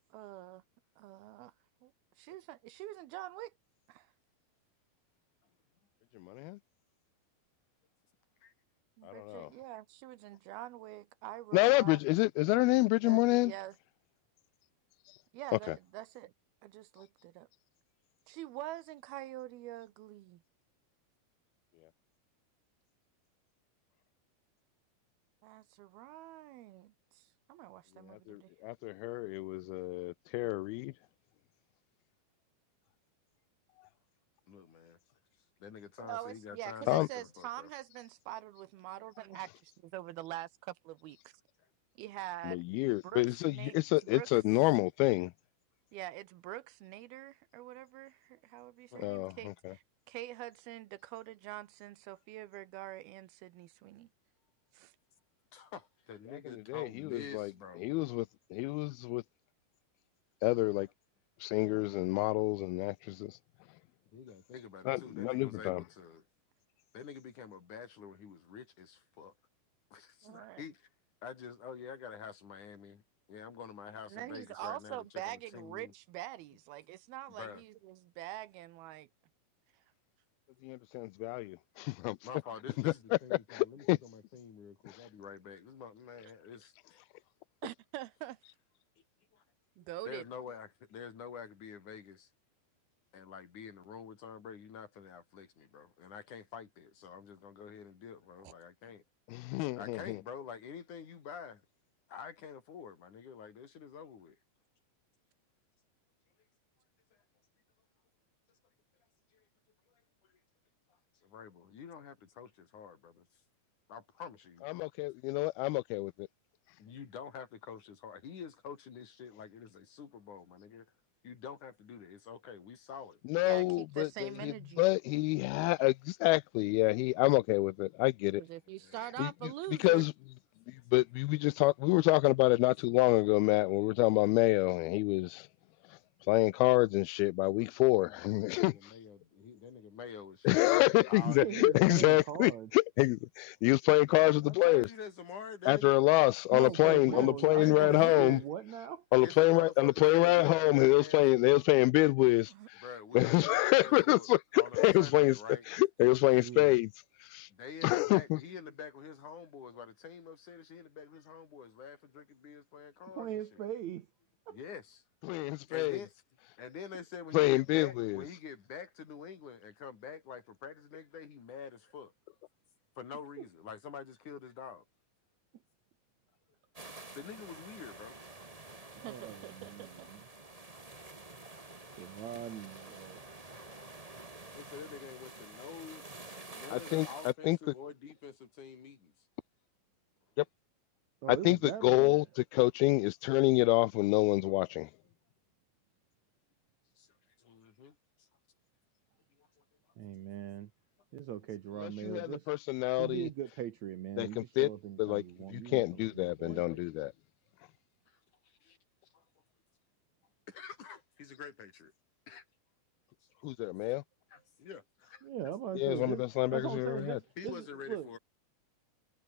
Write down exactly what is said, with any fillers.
Uh, uh, she was she was in John Wick. Bridget Moynahan? I don't Bridget, know. yeah, she was in John Wick, No, not iRobot. Bridget. Is it? Is that her name? Bridget That Moynahan? yeah, yeah, Okay. that that's it. I just looked it up. She was in Coyote Ugly. Yeah. That's right. I might watch that Yeah, movie after today. after her, it was uh Tara Reid. Look, man. That nigga Tom Oh, said he it's got yeah, time because it Tom. to says fuck Tom her. has been spotted with models and actresses over the last couple of weeks. He A had year, but Brooks it's a Nate it's a it's a Brooks. normal thing. Yeah, it's Brooks Nader or whatever, however you say her name. Oh, Kate, okay. Kate Hudson, Dakota Johnson, Sofia Vergara, and Sydney Sweeney. The Back in the nigga day, he told was this, like bro. he was with he was with other like singers and models and actresses. You gotta think about it Not too. That not nigga new was for able Tom. to. That nigga became a bachelor when he was rich as fuck. Right. he, I just, oh yeah, I got a house in Miami. Yeah, I'm going to my house in And then he's Vegas right now also to check on bagging ten. rich baddies. Like, it's not like Bruh, he's just bagging, like... Because he understands value. I'm my sorry. fault. This this is the team call. Let me check on my team real quick. I'll be right back. This my man. It's there's Goated. no way I could, there's no way I could be in Vegas and like be in the room with Tom Brady. You're not finna outflex me, bro. And I can't fight that. So I'm just gonna go ahead and dip, bro. Like I can't. I can't, bro. Like anything you buy, I can't afford, my nigga. Like that shit is over with. Vrabel, you don't have to coach this hard, brother. I promise you, you I'm don't. okay. You know what? I'm okay with it. You don't have to coach this hard. He is coaching this shit like it is a Super Bowl, my nigga. You don't have to do that. It's okay. We saw it. Gotta No, keep the but same he, energy. but he ha exactly. Yeah, he. I'm okay with it. I get it. Because if you start Be- off a be- loser... Because, but we we just talked. We were talking about it not too long ago, Matt. When we were talking about Mayo, and he was playing cards and shit by week four. Nah, that nigga Mayo, he, that nigga Mayo is trash, dog. He is playing exactly. cards. He was playing cards with the I told players you that, Zamari. That after a nigga, loss on the No, wait, plane on the wait. I plane ride he is home. what now? On the it's a plane ride on the motherfucker plane ride playing, home, they was man. playing. They was playing bid whist. Bro, we was out there on a on a They was Sunday, playing. right? They was playing spades. They in the back. He in the back with his homeboys. While the team upset and shit, he in the back with his homeboys, laughing, drinking beers, playing cards and Playing shit. spades. Yes. Playing And then, spades. and then they said when he Playing get bid back, when he whist. get back to New England and come back like for practice the next day, he mad as fuck for no reason. Like somebody just killed his dog. The nigga was weird, bro. Oh man, Devon Mayo. They said that nigga ain't went to no I none of the think. I think offensive the. or defensive team meetings. Yep. Oh, I it was think the that goal bad. to coaching is turning it off when no one's watching. Mm-hmm. Hey man, it's okay, Jerome Unless you Mayo. have the Just just be a personality good patriot, man. that You can can show fit, up but anytime like you if want. you You won't can't do that, then don't do that. He's a great patriot. Who's that, Mayo? Yeah. Yeah, I'm about to Yeah, say, he's one of the just best that's linebackers what I'm you ever saying. had. Just, He just wasn't ready look. for it.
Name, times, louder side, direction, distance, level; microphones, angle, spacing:
voice 1, 0.1-0.6 1.0-1.5 1.8-1.9 2.2-3.5 3.9-4.1 9.0-12.0 13.0-13.8 15.3-16.3 16.6-17.5 18.3-20.4 25.4-28.5 36.0-41.3 42.0-42.6 43.0-44.3 45.9-54.1 54.7-54.9 70.2-70.6 74.1-79.1 86.2-86.3 87.6-88.4 89.8-90.3 123.5-124.8 128.4-130.1 152.5-152.7 153.2-153.3 179.0-180.1, right 16 dB, 85° right, 2.9 m, -45 dB
voice 2, 6.2-6.6 9.0-9.5 11.5-13.5 15.7-15.8 28.3-30.9 36.9-37.1 42.4-45.3 49.0-49.3 49.7-49.8 56.5-57.5 57.8-58.3 58.5-59.2 60.4-60.9 61.4-63.3 64.9-65.8 80.6-82.2 82.9-83.0 83.5-84.0 99.3-100.2 114.7-116.3 123.3-128.4 129.2-129.3 129.8-130.1 130.9-135.5 136.3-138.9 140.5-144.9 145.7-148.4 149.1-152.5 153.1-155.4 155.7-156.9 157.3-157.5 157.8-158.4 165.3-166.0 167.3-168.2 186.7-187.1 187.4-187.6 190.4-190.5 191.3-192.3 192.5-194.9 201.8-203.3 204.2-204.7 205.0-205.2 205.5-207.1 213.4-214.0 215.8-217.2, left 22 dB, 90° left, 2.5 m, -27 dB
voice 3, 34.5-35.0 35.6-37.7 48.9-49.1 55.5-57.8 64.1-66.2 66.9-69.3 69.9-70.9 71.2-73.0 73.3-75.9 77.3-77.6 82.2-87.1 89.3-89.4 90.1-92.3 93.1-99.0 99.8-101.6 102.1-104.4 109.3-109.4 111.2-113.3 113.9-114.8 116.8-120.9 121.2-123.2 128.8-129.0 138.0-141.7 144.1-146.0 146.8-148.5 149.2-151.6 152.8-154.3 154.5-155.7 157.5-163.6 164.5-165.0 165.6-166.1 166.6-172.1 173.0-174.8 177.2-178.2 184.5-186.0 186.5-189.1 197.0-197.1 197.4-198.3 199.4-199.5 206.4-207.0 208.1-208.2 208.4-208.8 209.1-209.2 210.5-211.9 212.3-212.4 214.3-215.3 217.4-218.2, left 7 dB, 55° left, 4.1 m, -47 dB
voice 4, 141.2-142.7 146.5-149.0 156.4-156.8 163.2-164.1 164.5-164.6 173.4-173.5 178.9-180.2 182.0-183.2 191.2-192.3 200.0-200.7 201.1-202.5 203.0-206.6 215.2-216.3 216.5-218.1, right 11 dB, 65° right, 1.9 m, -40 dB
sound 1, 176.7-187.3, right 2 dB, 20° right, 1.0 m, -49 dB
omnidirectional pair, 4.3 m